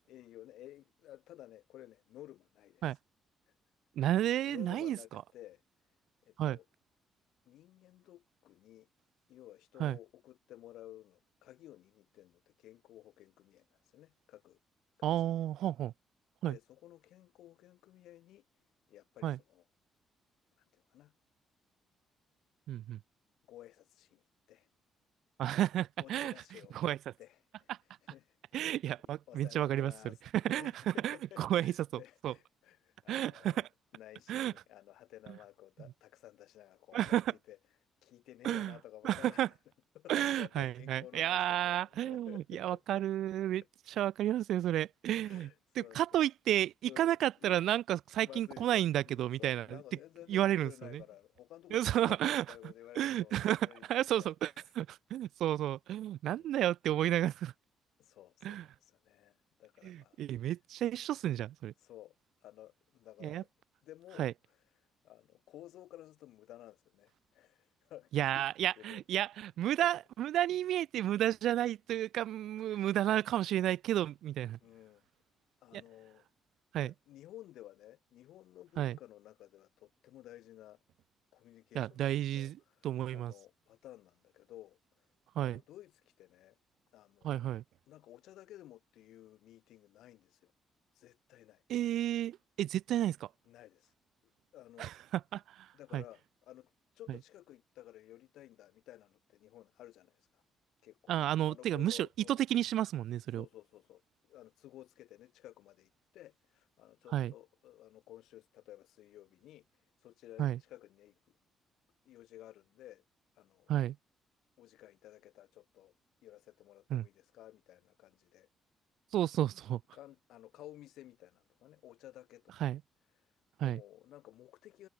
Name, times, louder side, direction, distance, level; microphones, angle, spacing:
voice 1, 0.1-3.0 3.5-3.6 4.1-5.6 6.2-6.7 7.5-8.9 9.3-14.6 15.0-15.3 16.5-18.6 18.9-19.6 20.6-21.1 23.5-24.7 26.0-26.9 27.2-33.7 33.9-37.6 38.0-39.6 39.9-42.8 45.2-46.3 46.8-47.6 48.2-54.7 56.2-56.5 58.0-60.2 61.8-63.5 63.8-68.5 68.8-69.0 72.6-72.9 74.6-75.0 75.6-76.3 76.8-80.8 81.3-85.1 85.4-86.6 86.9-87.5 87.9-90.5 90.9-91.6 93.5-93.9 94.5-94.9 95.7-100.4 100.8-102.4 103.3-104.0 104.3-111.4 112.0-113.0 113.3-113.8 114.6-115.9 116.2-118.5 119.9-122.8 123.2-124.9, left 14 dB, 85° left, 5.8 m, -55 dB
voice 2, 4.0-5.0 6.4-6.6 9.8-10.0 15.0-15.9 16.4-16.6 19.2-19.4 22.7-23.0 25.4-26.3 26.8-27.0 27.7-27.8 28.5-29.9 30.4-31.7 32.2-32.3 33.1-33.7 34.3-34.5 36.9-37.2 38.4-38.7 39.0-39.5 40.1-43.6 44.0-45.5 45.8-49.7 50.3-51.0 51.7-52.4 53.0-54.5 54.8-57.5 58.4-58.6 59.8-61.7 63.2-63.4 64.2-64.3 68.1-74.6 75.7-75.8 76.7-76.9 78.8-79.0 81.7-82.6 82.8-83.3 85.4-85.6 87.2-87.6 91.7-93.3 94.8-95.7 95.9-96.0 101.1-103.4 107.1-107.3 110.4-110.6 113.7-114.0 116.9-117.0 119.1-119.8 122.6-122.8 123.6-123.8, right 12 dB, 80° right, 0.3 m, -32 dB
cardioid pair, 90°, 0 cm